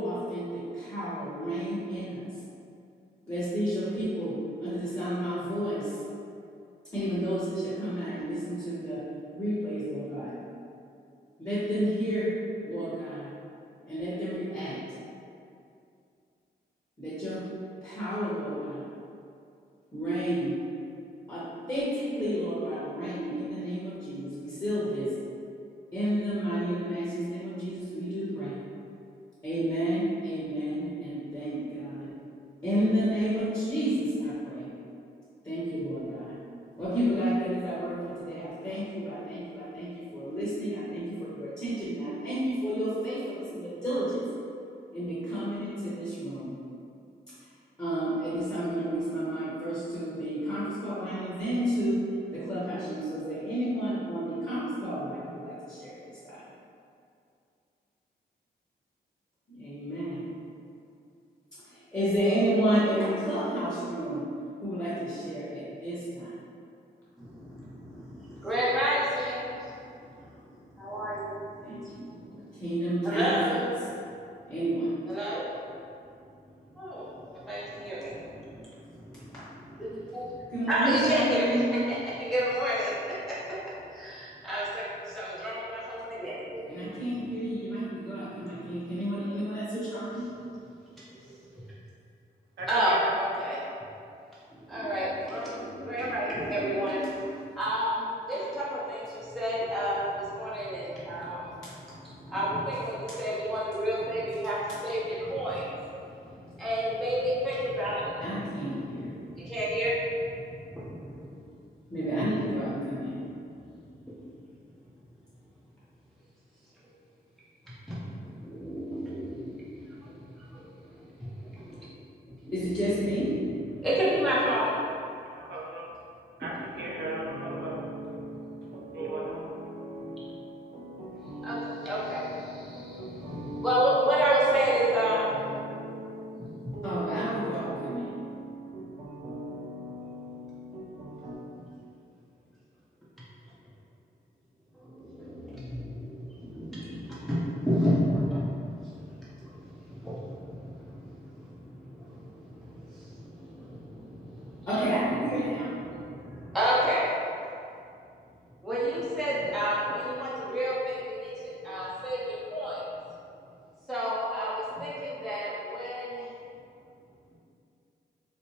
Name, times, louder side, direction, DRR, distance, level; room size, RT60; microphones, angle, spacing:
voice 1, 0.0-2.3 3.3-5.9 6.9-9.0 9.3-10.3 11.4-12.3 12.6-13.3 13.8-14.8 17.0-17.4 17.8-18.9 19.9-20.5 21.3-25.1 25.9-28.6 29.4-32.1 32.6-34.7 35.4-36.4 36.8-44.3 44.9-46.5 47.8-52.0 52.3-56.4 59.5-60.2 61.5-64.2 64.6-66.4 71.6-73.6 74.5-74.9 80.5-81.6 86.7-90.3 108.2-109.1 111.9-113.2 122.5-123.3 136.8-138.2 154.6-155.7, equal, 20° left, -12 dB, 1.0 m, -31 dB
voice 2, 67.2-69.7 70.1-70.2 70.8-72.0 73.0-73.6 75.1-75.4 76.7-79.4 79.8-81.6 81.9-83.1 83.9-86.7 91.1-91.3 92.7-93.6 94.5-101.6 102.0-108.2 109.2-111.4 117.9-118.0 118.2-120.2 120.5-121.9 122.2-122.6 123.7-124.8 131.4-131.6 131.8-135.3 136.4-136.8 144.8-154.7 155.9-157.1 158.6-162.9 163.9-166.3, equal, ahead, -10 dB, 0.6 m, -31 dB
voice 3, 92.6-93.1 125.4-125.9 126.4-127.8 128.9-129.4, right 2 dB, 85° right, -3 dB, 0.6 m, -36 dB
sound 1, 126.8-141.4, right 1 dB, 40° right, 0.4 m, -41 dB
4.3 x 2.1 x 2.8 m, 2.4 s
wide cardioid pair, 135°, 18 cm